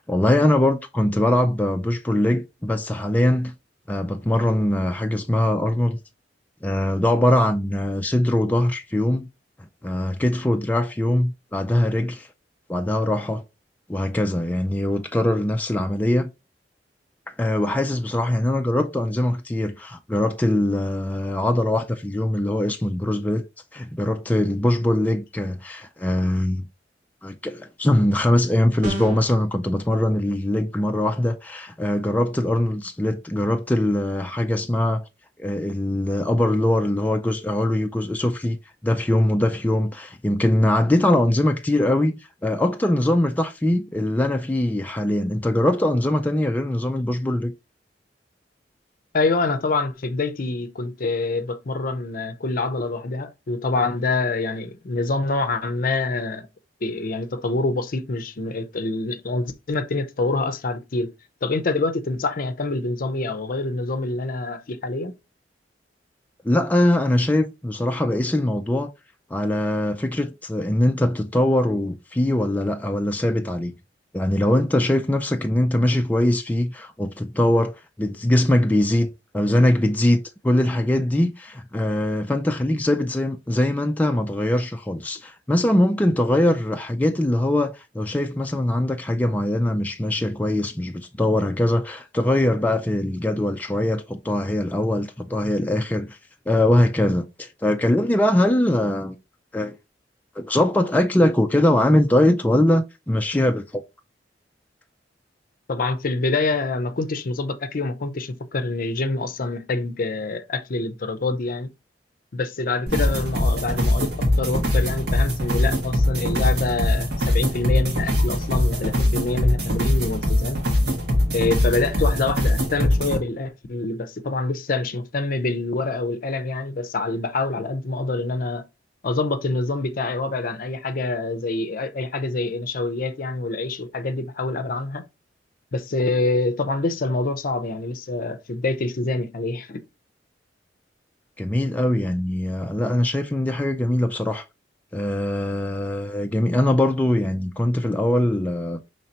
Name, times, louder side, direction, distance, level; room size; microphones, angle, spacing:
voice 1, 0.0-3.5 3.9-6.0 6.6-9.3 9.8-12.3 12.7-13.4 13.9-16.3 17.3-23.5 23.7-26.6 27.2-35.0 35.4-38.6 38.8-42.1 42.4-47.5 66.4-68.9 69.3-73.7 74.1-96.2 96.5-99.2 99.5-99.8 100.4-103.8 141.4-144.5 144.9-148.8, left 1 dB, 10° left, 0.3 m, -22 dB
sound 1, 28.8-29.4, right 2 dB, 50° right, 1.5 m, -30 dB
voice 2, 49.1-56.5 56.8-61.1 61.4-65.2 105.7-111.7 112.3-120.6 121.3-128.6 129.0-135.0 135.7-139.8, left 3 dB, 50° left, 0.6 m, -26 dB
sound 2, 112.9-123.2, left 1 dB, 65° right, 1.4 m, -22 dB
5.5 x 3.2 x 2.8 m
head